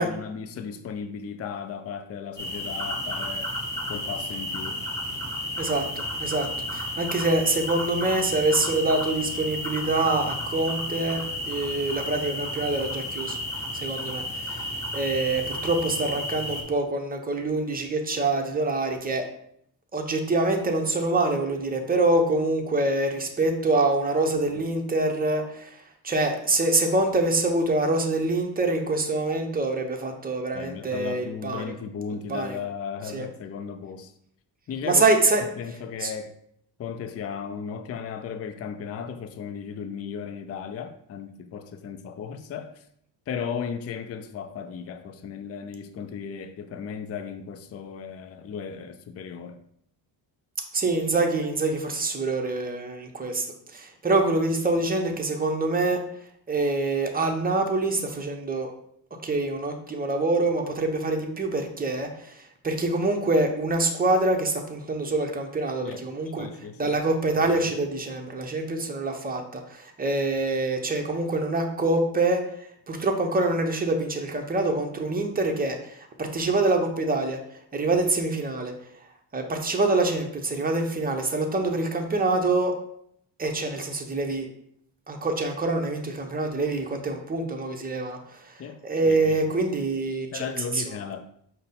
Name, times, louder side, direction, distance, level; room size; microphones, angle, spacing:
voice 1, 0.0-3.5 3.9-4.8 30.5-34.1 34.7-35.0 35.6-36.4 36.8-42.9 43.3-49.6 65.8-66.1 66.4-67.0 67.5-67.7 88.6-89.6 90.3-91.2, left 6 dB, 35° left, 0.4 m, -36 dB
sound 1, 2.4-16.6, left 1 dB, 5° left, 1.1 m, -32 dB
voice 2, 5.6-13.4 13.7-14.6 14.9-19.3 19.9-31.7 32.3-32.6 33.1-33.3 34.8-35.4 36.0-36.1 50.7-53.4 53.7-56.0 56.5-58.7 59.2-66.5 66.8-72.4 72.9-77.4 77.7-78.7 79.3-82.7 83.4-84.5 85.1-88.5 88.8-90.3 90.7-90.8, right 2 dB, 20° right, 0.8 m, -25 dB
5.1 x 2.2 x 4.1 m
cardioid pair, 75°, 47 cm